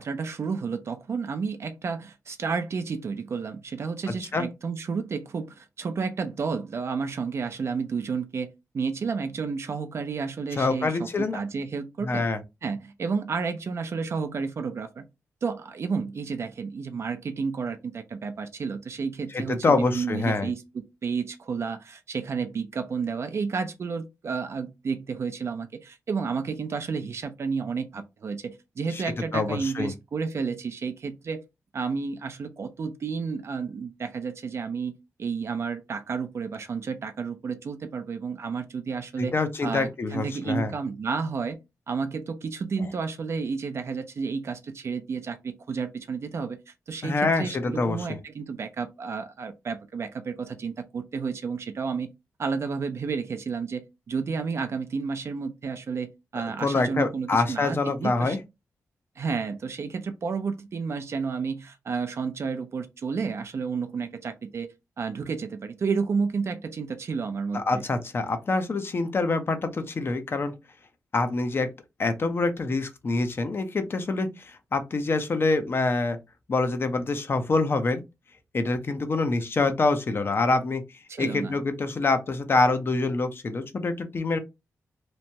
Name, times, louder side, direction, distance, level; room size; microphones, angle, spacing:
voice 1, 0.0-8.5 8.7-12.2 12.6-15.0 15.4-31.4 31.7-34.9 35.2-39.3 39.6-41.6 41.9-52.1 52.4-58.4 59.2-67.8 81.1-81.6, right 5 dB, 55° right, 0.4 m, -31 dB
voice 2, 4.1-4.4 10.6-11.4 12.0-12.4 19.3-20.5 28.9-29.0 29.3-29.9 39.2-40.7 47.0-48.0 56.6-58.4 67.5-70.5 71.1-71.7 72.0-76.2 76.5-78.0 78.5-80.8 81.2-84.4, left 3 dB, 45° left, 0.6 m, -26 dB
3.0 x 2.1 x 2.6 m
cardioid pair, 85°, 6 cm